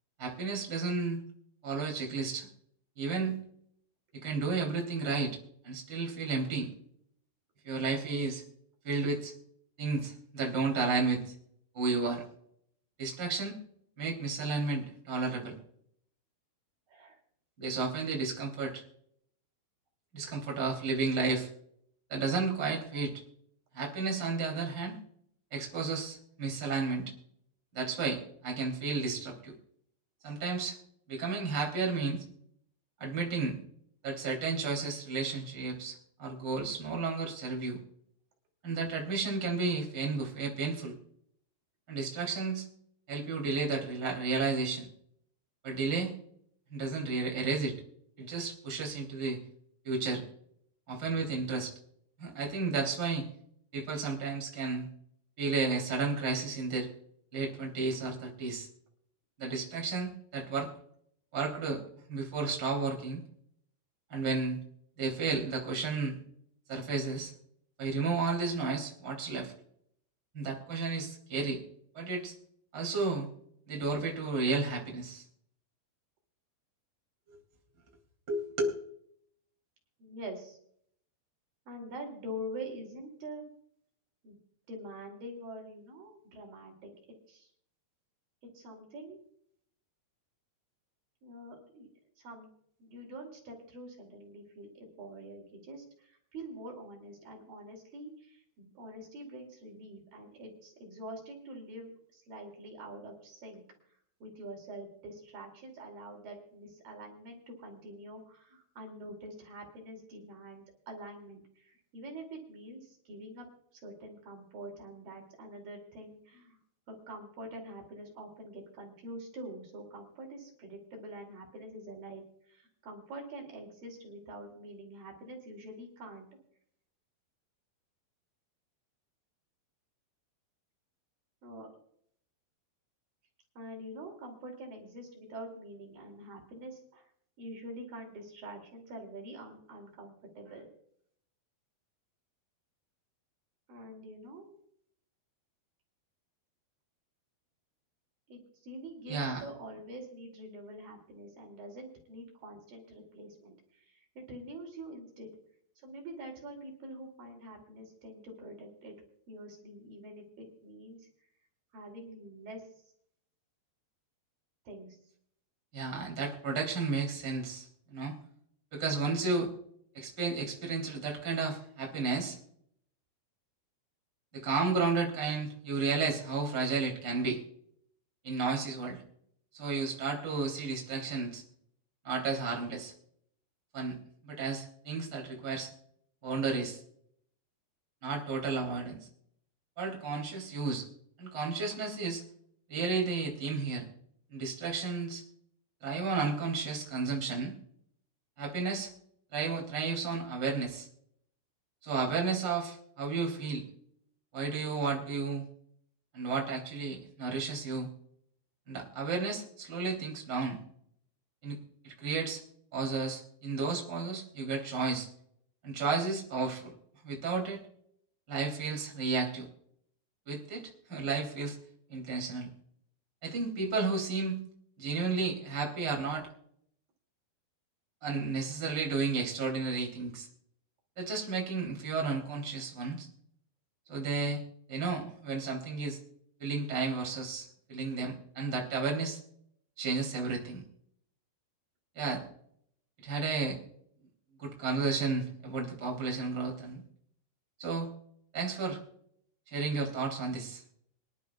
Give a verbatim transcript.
Happiness doesn't follow a checklist. Even you can do everything right and still feel empty. If your life is filled with things that don't align with who you are, distraction make misalignment tolerable. They soften the discomfort discomfort of living life that doesn't quite fit. Happiness, on the other hand, exposes misalignment. That's why I can feel disruptive. Sometimes becoming happier means admitting that certain choices, relationships, or goals no longer serve you, and that admission can be pain- painful. And distractions help you delay that reala- realization, but delay doesn't re- erase it. It just pushes into the future, often with interest. I think that's why people sometimes can feel a sudden crisis in their late twenties or thirties. The distraction that work, worked before stop working, and when they fail, the question surfaces: if I remove all this noise, what's left? That question is scary, but it's also the doorway to real happiness. Yes, and that doorway isn't uh, demanding or you know dramatic. It's it's something uh, y- some you don't step through suddenly feel euphoric. You just feel more honest, and honestly, honesty brings relief, and it's exhausting to live slightly out of sync with yourself. Distractions allow that misalignment to continue unnoticed. Happiness demands alignment, even if it means giving up certain comforts, and that's another thing. Uh, comfort and happiness often get confused too. So, comfort is predictable and happiness is alive. Comfort can exist without meaning, happiness usually can't. Uh, and you know, comfort can exist without meaning, and happiness usually can't. Distractions are very un- uncomfortable. And you know, it really gives Yeah, the always need renewal happiness and doesn't need constant replacement. It renews you instead. So maybe that's why people who find happiness tend to protect it fiercely, even if it means having less things. yeah, and that protection makes sense, you know, because once you experience experienced that kind of happiness, the calm, grounded kind, you realize how fragile it can be in noisy world. So you start to see distractions not as harmless fun, but as things that requires boundaries, not total avoidance, but conscious use. And consciousness is really the theme here. Distractions thrive on unconscious consumption. Happiness thrive, thrives on awareness. So awareness of how you feel, why do you, what do you, and what actually nourishes you. And awareness slowly thinks down. In, it creates pauses. In those pauses, you get choice. And choice is powerful. Without it, life feels reactive. With it, life feels intentional. I think people who seem genuinely happy are not unnecessarily doing extraordinary things. They're just making fewer unconscious ones. So they they know when something is filling time versus filling them, and that awareness changes everything. Yeah, it had a good conversation about the population growth, and so thanks for sharing your thoughts on this.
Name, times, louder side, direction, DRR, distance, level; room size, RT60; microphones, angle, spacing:
voice 1, 0.2-1.2 1.6-2.5 3.0-3.4 4.1-5.4 5.6-6.7 7.6-8.4 8.8-9.3 9.8-11.3 11.7-12.2 13.0-13.6 14.0-15.5 17.6-18.8 20.1-21.5 22.1-23.1 23.7-25.0 25.5-27.1 27.7-29.5 30.2-30.8 31.1-32.2 33.0-33.6 34.0-37.8 38.6-41.0 41.9-42.7 43.1-44.9 45.6-46.1 46.7-47.8 48.2-49.4 49.8-50.2 50.9-51.7 52.2-53.3 53.7-54.9 55.4-56.9 57.3-58.7 59.4-60.7 61.3-61.8 62.1-63.2 64.1-64.6 65.0-66.2 66.7-67.3 67.8-69.5 70.3-71.6 71.9-72.3 72.7-73.3 73.7-75.2 77.3-77.4 78.3-78.7 149.1-149.4 165.7-168.2 168.7-169.5 169.9-172.4 174.3-177.4 178.2-179.0 179.5-181.4 182.0-182.9 183.7-184.0 184.2-185.7 186.2-186.8 188.0-189.0 189.8-190.9 191.2-192.2 192.7-193.9 194.3-195.2 195.8-197.5 198.4-198.9 199.3-200.9 201.8-203.7 204.3-205.4 206.1-207.9 208.7-210.6 211.4-211.6 211.8-212.4 212.7-215.1 215.6-216.7 217.0-217.6 218.3-219.5 220.3-220.6 220.9-221.6 221.9-222.5 223.2-224.4 224.8-226.3 228.0-230.3 231.0-233.1 233.9-234.4 234.7-236.0 236.4-239.2 239.8-240.6 242.0-242.2 243.0-243.6 244.4-246.8 247.6-247.9 248.3-248.8 249.5-250.6, right 4 dB, 30° right, -1 dB, 3.7 m, -32 dB
voice 2, 16.9-17.2 80.0-80.6 81.7-83.4 84.2-84.4 84.7-86.9 87.3-87.5 88.4-89.2 91.2-91.9 92.2-92.5 92.8-103.6 104.2-113.5 113.7-116.6 116.9-126.3 131.4-131.7 133.6-137.0 137.4-140.7 143.7-144.6 148.3-155.3 155.8-159.0 159.3-161.1 161.7-162.6 164.7-165.0, right 1 dB, 65° right, 1 dB, 4.5 m, -46 dB
25.5 x 11.5 x 2.4 m, 0.66 s
omnidirectional pair, 4.3 m